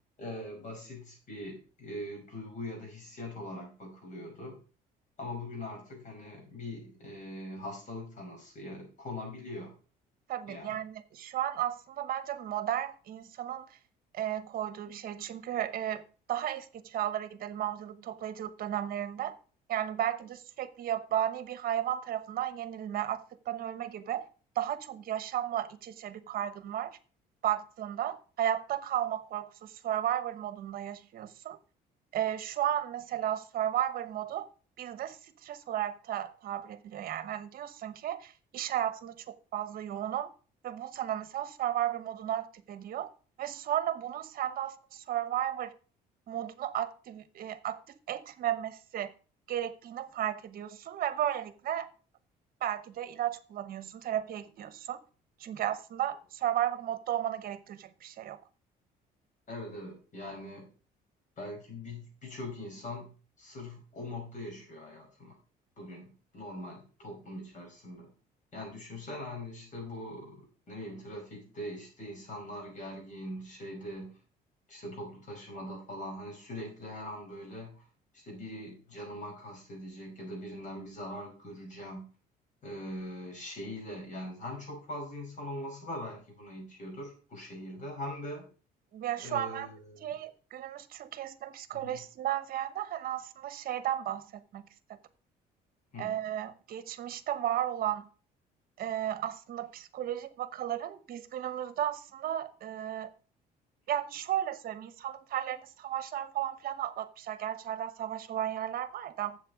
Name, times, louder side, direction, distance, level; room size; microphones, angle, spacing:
voice 1, 0.2-4.6 5.2-9.8 10.5-10.7 59.5-60.7 61.4-65.4 65.8-68.1 68.5-74.2 74.7-77.9 78.1-82.1 82.6-88.5 89.2-90.2 91.7-92.0 95.9-96.2, left 1 dB, 50° left, 5.5 m, -42 dB
voice 2, 10.3-13.8 14.1-19.4 19.7-23.2 23.5-24.3 24.5-27.0 27.4-31.6 32.1-34.5 34.8-40.3 40.6-43.1 43.4-45.7 46.3-49.1 49.5-51.9 52.6-55.0 55.4-58.4 88.9-89.7 90.0-94.6 96.0-98.0 98.8-103.1 103.9-109.4, right 11 dB, 60° right, 1.0 m, -34 dB
7.6 x 7.5 x 5.1 m
cardioid pair, 110°, 17 cm